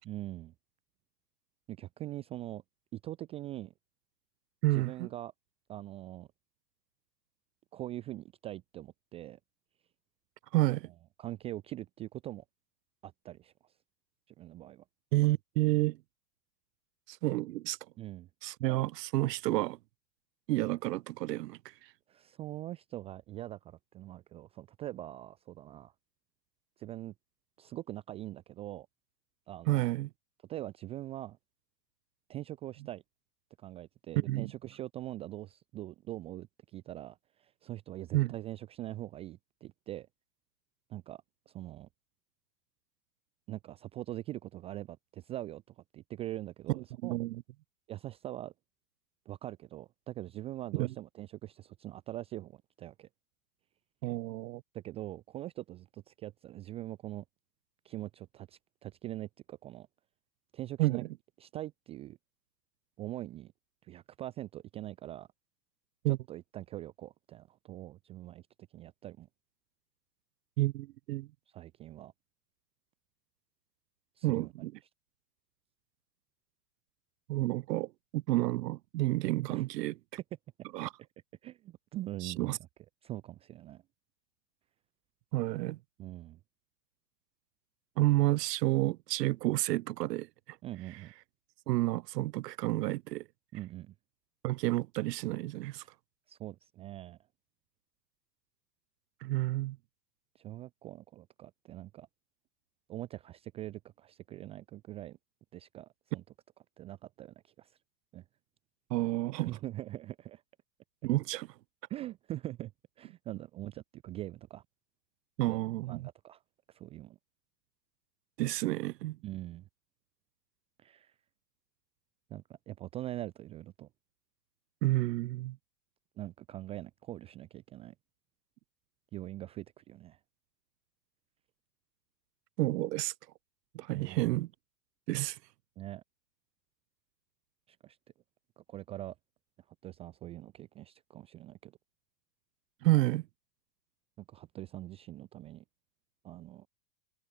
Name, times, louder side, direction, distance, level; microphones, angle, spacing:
voice 1, 0.0-0.5 1.7-2.6 2.9-3.7 4.7-5.3 5.7-6.3 7.7-9.4 10.7-10.8 11.2-12.4 13.0-13.7 14.4-14.8 18.0-18.3 22.1-25.9 26.8-27.1 27.6-28.9 29.5-29.9 30.5-31.4 32.3-33.0 33.6-40.1 40.9-41.9 43.5-47.2 47.9-48.5 49.3-53.1 54.7-57.2 57.8-59.9 60.5-61.1 61.4-62.2 63.0-63.5 63.8-65.3 66.1-68.5 68.7-69.3 71.5-72.1 74.2-74.5 79.5-79.6 80.7-80.9 81.4-82.5 83.0-83.8 86.0-86.4 90.6-91.1 93.5-93.9 95.7-96.0 96.3-97.2 100.3-102.1 102.9-105.2 105.5-106.2 106.8-107.8 108.1-108.2 109.4-110.4 111.9-112.7 113.0-114.6 115.5-115.6 115.9-116.4 116.7-117.2 119.2-119.7 120.8-121.1 122.3-123.9 126.2-127.9 129.1-130.2 133.9-134.4 135.8-136.0 137.7-138.0 138.6-139.2 139.8-141.7 144.3-145.6 146.2-146.7, right 14 dB, 15° right, 0.3 m, -43 dB
voice 2, 4.6-5.1 10.5-10.9 15.1-16.0 17.1-17.8 18.4-19.8 20.5-21.9 29.7-30.1 34.2-34.5 38.1-38.3 46.7-47.4 50.7-50.9 54.0-54.6 60.8-61.1 66.0-66.2 70.6-71.3 74.2-74.7 77.3-79.9 80.7-80.9 82.2-82.6 85.3-85.8 88.0-90.6 91.7-93.3 94.4-95.8 99.2-99.8 108.9-109.6 111.0-111.5 115.4-116.1 118.4-119.2 124.8-125.6 132.6-133.1 133.7-134.5 135.1-135.4 142.8-143.3, right 18 dB, 80° right, 0.6 m, -30 dB
supercardioid pair, 135°, 49 cm